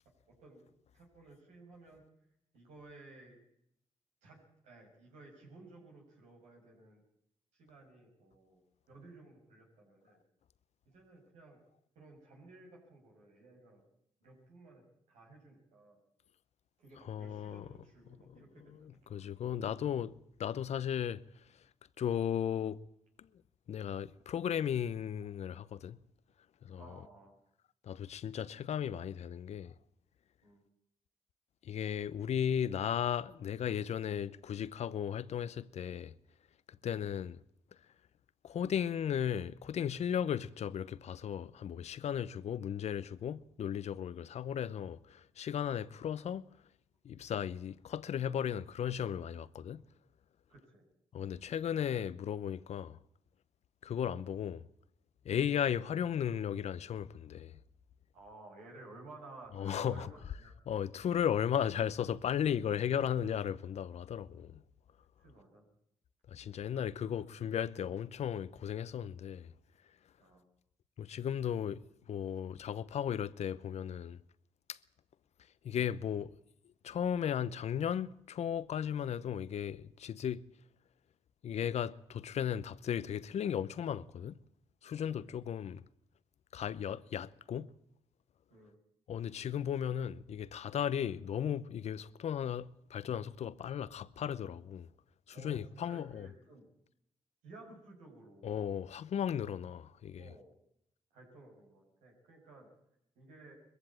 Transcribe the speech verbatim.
어떤 사건을 수임하면 이거에 자, 에, 이거에 기본적으로 들어가야 되는 시간이 뭐 몇 일 정도 걸렸다면 이제는 그냥 그런 잡일 같은 거를 에이아이가 몇 분 만에 다 해주니까 그게 몇 어, 시간도 줄고 이렇게 되면 그지고 나도 나도 사실 그쪽 내가 프로그래밍을 하거든. 그래서 아, 나도 진짜 체감이 많이 되는 게 음, 이게 우리 나 내가 예전에 구직하고 활동했을 때 그때는 코딩을 코딩 실력을 직접 이렇게 봐서 한 뭐 시간을 주고 문제를 주고 논리적으로 이걸 사고를 해서 시간 안에 풀어서 입사 이 커트를 해버리는 그런 시험을 많이 봤거든. 그치. 어, 근데 최근에 물어보니까 그걸 안 보고 에이아이 활용 능력이라는 시험을 본대. 아, 얘를 얼마나 어, 잘 활용할 수 있냐. 어, 툴을 얼마나 잘 써서 빨리 이걸 해결하느냐를 본다고 하더라고. 그치, 맞아. 나 진짜 옛날에 그거 준비할 때 엄청 고생했었는데, 아, 뭐 지금도 뭐 작업하고 이럴 때 보면은 이게 뭐 처음에 한 작년 초까지만 해도 이게 지들, 얘가 도출해낸 답들이 되게 틀린 게 엄청 많았거든? 수준도 조금 가, 얕, 얕고, 음, 어, 근데 지금 보면은 이게 다달이 너무 이게 속도나 발전하는 속도가 빨라 가파르더라고. 수준이 어, 확, 진짜 막- 어, 이게 좀 기하급수적으로 어, 확 막 늘어나, 이게. 어, 발전하는 것 같아. 그러니까 이게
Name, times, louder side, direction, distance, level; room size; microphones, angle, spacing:
voice 1, 0.3-0.6 0.9-2.0 2.5-3.4 4.2-4.4 4.6-7.0 7.6-8.6 8.9-10.2 10.8-11.6 11.9-13.8 14.2-16.0 16.8-19.2 26.7-27.3 30.4-30.6 36.8-37.0 50.5-50.8 58.1-60.5 65.2-65.6 67.0-67.1 70.2-70.4 85.1-85.3 88.5-88.8 95.3-96.6 97.4-98.7 100.2-100.5 101.1-102.7 103.2-103.5, right 2 dB, 90° right, 6.6 m, -55 dB
voice 2, 17.0-17.7 18.3-18.4 18.7-21.2 22.0-22.8 23.7-26.0 26.6-27.0 27.8-29.7 31.6-36.1 36.8-37.4 38.4-46.4 47.0-49.8 51.1-53.0 53.8-54.6 55.2-57.6 59.5-60.1 60.7-64.6 66.3-69.5 71.0-74.2 74.7-74.8 75.6-76.3 76.8-80.4 81.4-84.3 84.8-85.8 86.5-87.7 89.1-94.9 95.4-96.3 98.4-100.3, left 9 dB, 70° left, 0.8 m, -35 dB
21.0 x 15.0 x 8.8 m
supercardioid pair, 50°, 12 cm